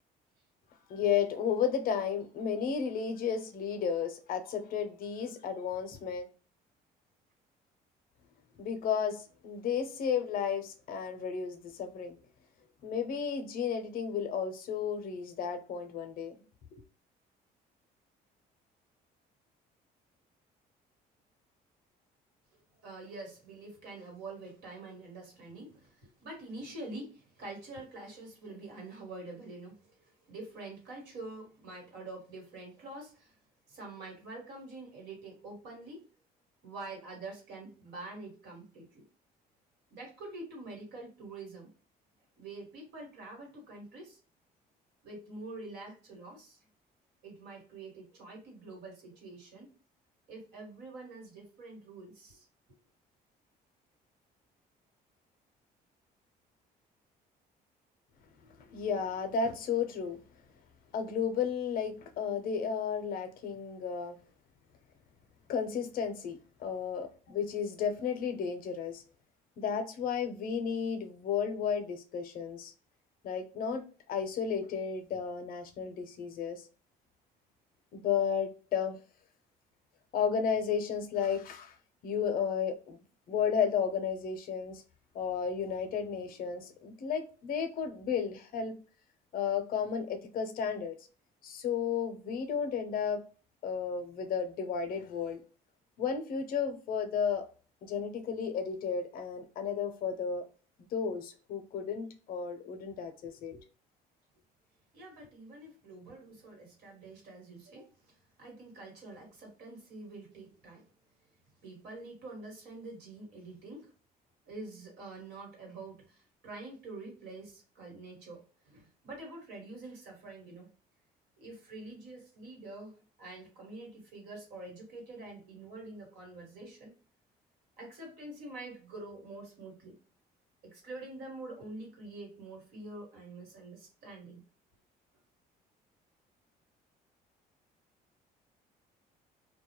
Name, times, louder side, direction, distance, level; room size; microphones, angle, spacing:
voice 1, 0.9-6.3 8.6-12.1 12.8-16.4 16.7-16.8 58.6-60.2 60.9-64.2 65.5-69.0 69.6-72.7 73.2-76.6 77.9-79.0 80.1-81.7 82.0-83.0 83.3-84.8 85.1-88.7 89.3-90.9 91.4-93.2 93.6-95.4 96.0-97.5 97.8-100.4 100.9-103.6, left 7 dB, 60° left, 0.6 m, -33 dB
voice 2, 22.7-33.3 33.7-36.0 36.6-39.0 39.9-41.7 42.4-44.2 45.0-46.6 47.2-49.7 50.3-52.5 104.9-110.9 111.6-113.9 114.4-120.7 121.4-126.9 127.8-130.0 130.6-134.4, right 2 dB, 85° right, 1.4 m, -46 dB
2.2 x 2.1 x 2.9 m
cardioid pair, 110°, 17 cm